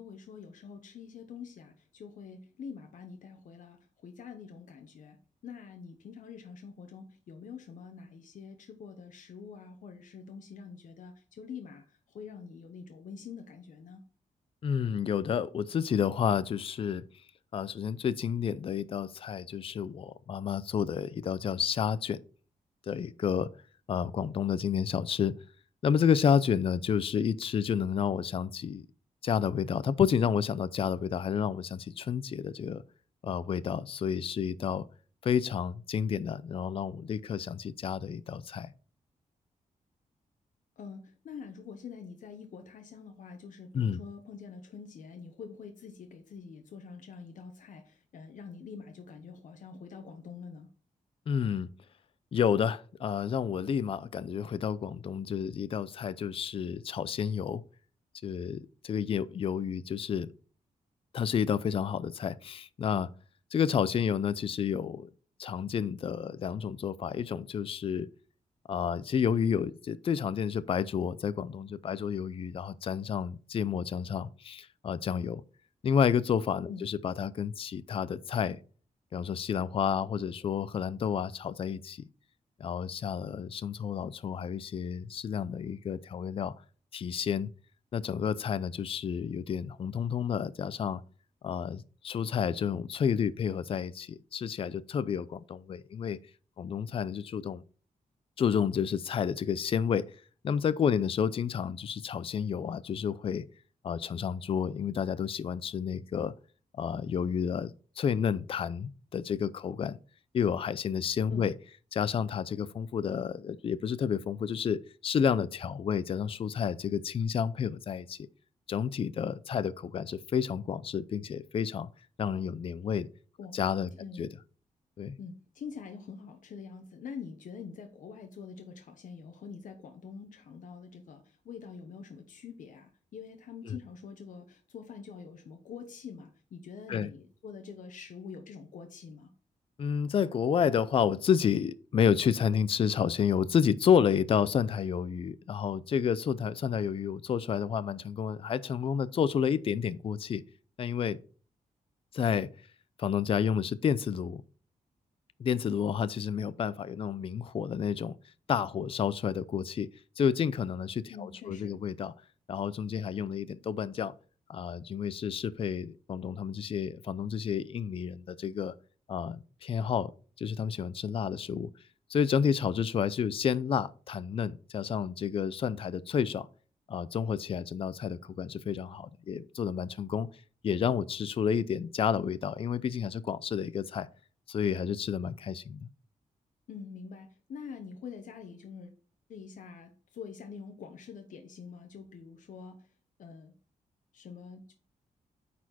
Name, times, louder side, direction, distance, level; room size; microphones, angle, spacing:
voice 1, 0.0-5.2 5.4-14.0 40.8-50.7 76.7-76.9 111.3-111.5 123.4-123.6 124.0-124.3 125.2-139.3 161.1-161.8 186.7-188.9 189.3-192.9 193.2-193.5 194.1-194.7, left 6 dB, 70° left, 1.0 m, -46 dB
voice 2, 14.6-17.0 17.5-22.2 22.9-23.5 23.9-25.3 25.8-28.8 29.2-32.8 33.2-34.8 35.2-38.7 43.7-44.0 51.3-51.7 52.3-57.6 58.2-60.3 61.1-63.1 63.5-65.1 65.4-68.1 68.7-75.4 75.8-78.6 79.1-82.0 82.6-86.5 86.9-87.5 87.9-91.0 91.4-96.2 96.6-97.6 98.4-100.1 100.4-103.4 103.8-106.3 106.8-110.0 110.3-111.5 111.9-118.2 118.7-121.9 122.2-123.1 123.5-123.9 124.2-124.3 125.0-125.2 136.9-137.1 139.8-150.4 150.8-151.2 152.1-152.5 153.0-154.4 155.4-158.2 158.5-159.9 160.2-162.1 162.5-164.1 164.5-168.7 169.1-170.1 170.4-171.7 172.1-176.5 176.9-180.3 180.6-184.1 184.5-185.9, left 7 dB, 40° left, 0.4 m, -30 dB
9.1 x 4.2 x 4.2 m
wide cardioid pair, 155°, 14 cm